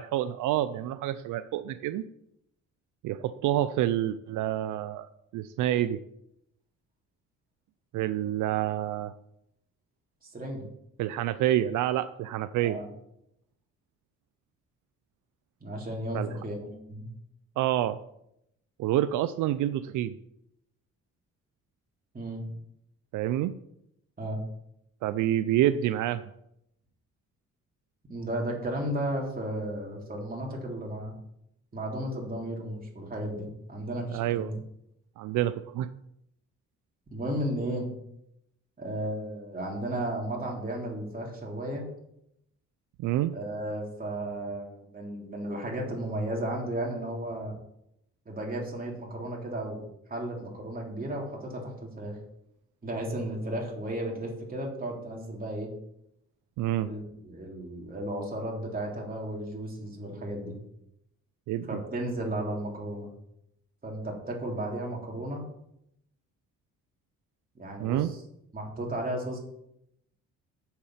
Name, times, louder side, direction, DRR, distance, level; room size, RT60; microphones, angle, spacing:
voice 1, 0.0-2.1 3.0-5.1 5.3-6.0 7.9-9.1 11.0-12.8 16.1-16.3 17.6-18.0 18.8-20.1 23.1-23.5 25.0-26.2 34.1-34.6 35.2-35.9 43.0-43.4 56.6-56.9 61.5-61.8 67.8-68.1, right 12 dB, 80° right, 12 dB, 0.5 m, -28 dB
voice 2, 10.3-10.7 12.6-12.9 15.6-17.1 22.1-22.4 24.2-24.4 28.1-31.1 31.7-34.6 37.1-37.9 38.8-41.8 43.3-47.6 48.2-52.1 52.8-55.7 56.8-60.5 61.7-63.1 63.8-65.4 67.5-68.2 68.5-69.4, right 1 dB, 30° right, -1 dB, 3.2 m, -34 dB
7.5 x 7.1 x 5.7 m, 0.78 s
cardioid pair, 90°, 30 cm